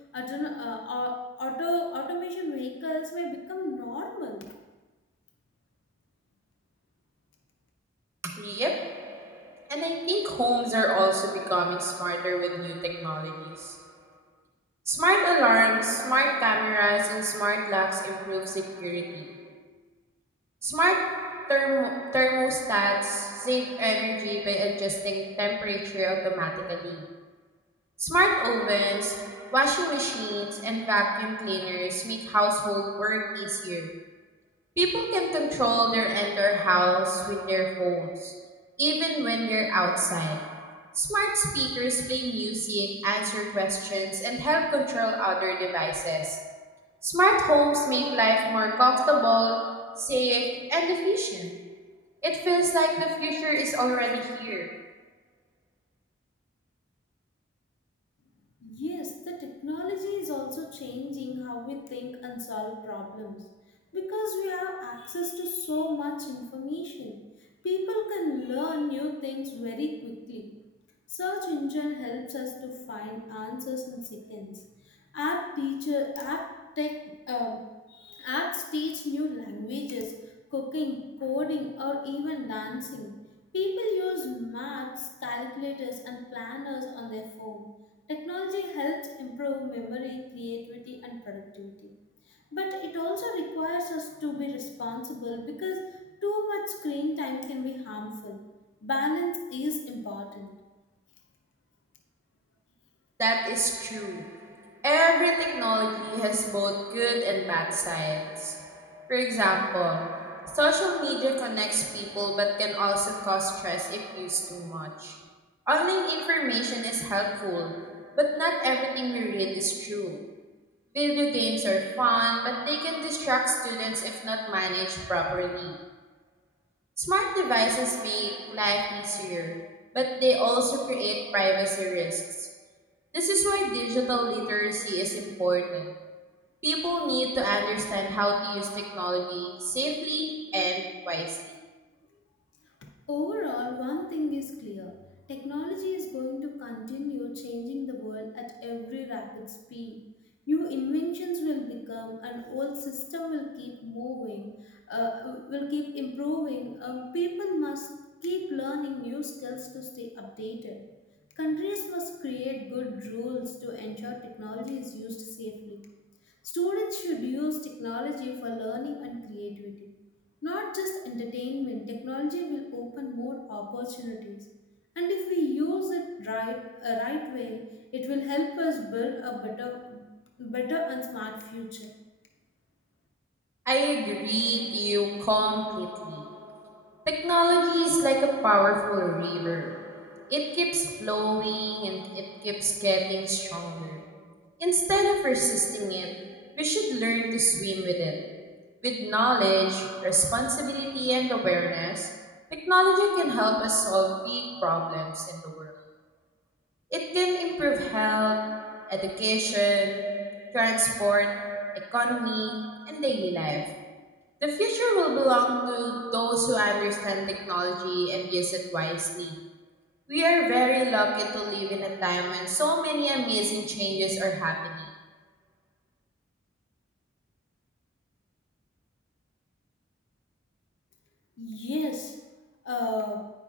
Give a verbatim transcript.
Auto- uh, au- auto automation vehicles may become normal. Yep. And I think homes are also becoming smarter with new technologies. Smart alarms, smart cameras, and smart locks improve security. Smart thermo- thermostats save energy by adjusting temperature automatically. Smart ovens, washing machines, and vacuum cleaners make household work easier. People can control their entire house with their phones, even when they're outside. Smart speakers play music, answer questions, and help control other devices. Smart homes make life more comfortable, safe, and efficient. It feels like the future is already here. Yes, the technology is also changing how we think and solve problems. Because we have access to so much information, people can learn new things very quickly. Search engine helps us to find answers in seconds. App teacher app tech um, Apps teach new languages, cooking, coding, or even dancing. People use maps, calculators, and planners on their phone. Technology helps improve memory, creativity, and productivity. But it also requires us to be responsible because too much screen time can be harmful. Balance is important. That is true. Every technology has both good and bad sides. For example, social media connects people but can also cause stress if used too much. Online information is helpful, but not everything we read is true. Video games are fun, but they can distract students if not managed properly. Smart devices make life easier, but they also create privacy risks. This is why digital literacy is important. People need to understand how to use technology safely and wisely. Overall, one thing is clear: technology is going to continue changing the world at every rapid speed. New inventions will become, an old system will keep moving, uh, will keep improving. Um, people must keep learning new skills to stay updated. Countries must create good rules to ensure technology is used safely. Students should use technology for learning and creativity, not just entertainment. Technology will open more opportunities. And if we use it right, a right way, it will help us build a better, better and smart future. I agree with you completely. Technology is like a powerful river. It keeps flowing and it keeps getting stronger. Instead of resisting it, we should learn to swim with it. With knowledge, responsibility, and awareness, technology can help us solve big problems in the world. It can improve health, education, transport, economy, and daily life. The future will belong to those who understand technology and use it wisely. We are very lucky to live in a time when so many amazing changes are happening. Yes, uh,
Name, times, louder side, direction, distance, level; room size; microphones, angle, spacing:
voice 1, 0.1-4.4 58.6-63.4 63.9-67.2 67.6-70.5 71.1-74.6 74.9-77.0 77.3-77.6 77.9-80.1 80.5-83.1 83.5-87.7 88.1-91.9 92.3-98.4 98.8-100.5 143.1-145.0 145.3-150.0 150.5-157.9 158.2-160.8 161.4-165.8 166.4-169.9 170.4-174.4 175.0-177.6 177.9-180.0 180.4-181.9 231.4-232.2 232.6-233.3, left 2 dB, 75° left, 0.5 m, -33 dB
voice 2, 8.2-13.9 14.9-19.5 20.6-27.1 28.0-34.0 34.8-46.6 47.0-51.7 52.2-54.9 103.2-115.2 115.7-120.3 120.9-125.9 127.0-129.7 129.9-132.5 133.1-136.1 136.6-141.6 183.7-194.3 194.6-205.8 206.9-214.0 214.4-219.4 220.1-225.0, right 1 dB, 15° right, 0.6 m, -26 dB
8.9 x 5.5 x 2.3 m
head